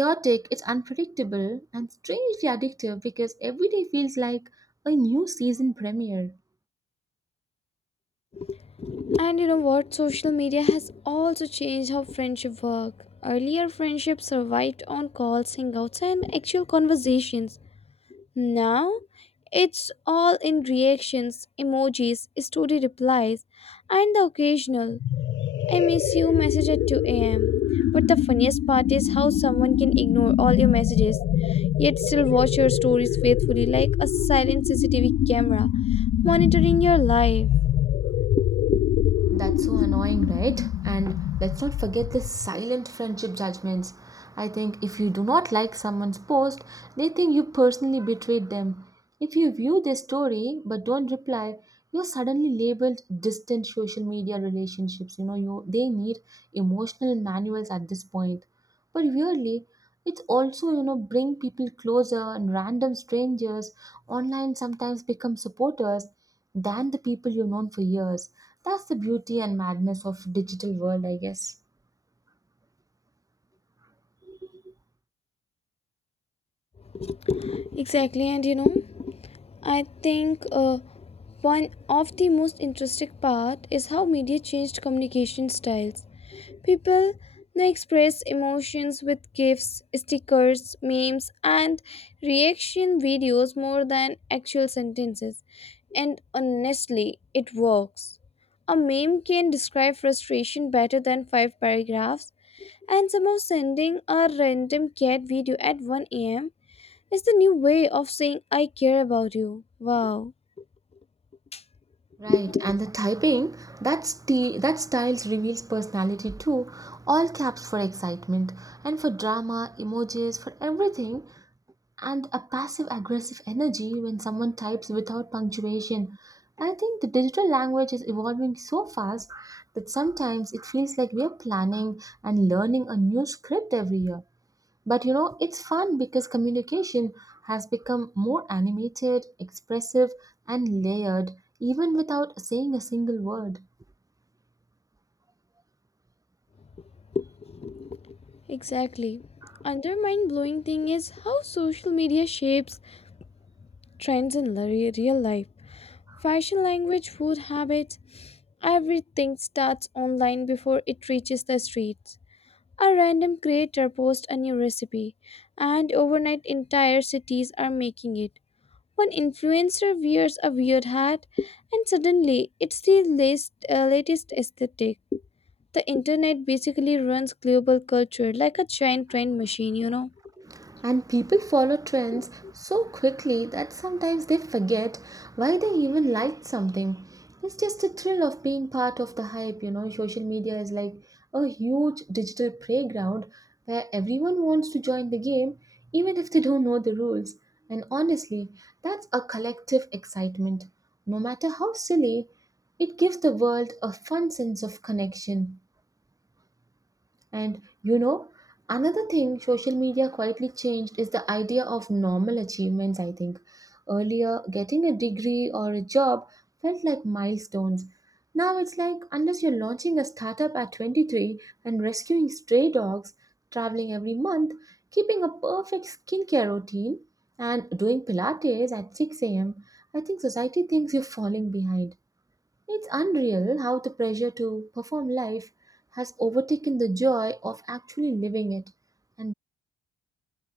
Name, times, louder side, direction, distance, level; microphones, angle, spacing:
voice 1, 0.0-4.5 4.9-6.4 39.3-48.9 49.2-51.6 51.9-58.4 58.9-59.6 60.1-66.1 66.5-71.5 74.3-74.4 112.2-121.4 122.0-134.2 134.9-143.6 149.4-149.5 180.4-191.0 191.3-195.6 195.9-197.4 197.7-200.7 201.1-202.3 202.8-205.6 207.3-208.3 208.7-216.3 216.6-217.9 218.3-223.0 223.5-224.7 224.9-227.0 227.4-229.6 229.9-231.9 232.7-235.5 235.9-238.6 239.2-239.3, right 2 dB, 15° right, 7.1 m, -27 dB
voice 2, 8.3-12.9 13.2-17.5 18.1-19.0 19.5-25.0 25.7-27.5 27.9-31.2 31.4-37.5 38.4-38.5 38.7-39.4 76.9-79.2 79.6-80.9 81.4-86.0 86.3-87.1 87.5-98.1 98.7-102.2 102.6-106.5 107.1-110.3 111.5-111.6 112.3-112.7 147.1-147.2 147.5-147.9 148.5-149.2 149.6-153.0 154.0-155.4 155.7-155.9 156.2-157.9 158.1-158.3 158.6-161.9 162.8-168.3 169.0-175.2 175.7-180.1 182.1-182.2, left 5 dB, 30° left, 1.5 m, -24 dB
sound 1, 24.9-42.5, left 12 dB, 70° left, 0.8 m, -23 dB
cardioid pair, 90°, 20 cm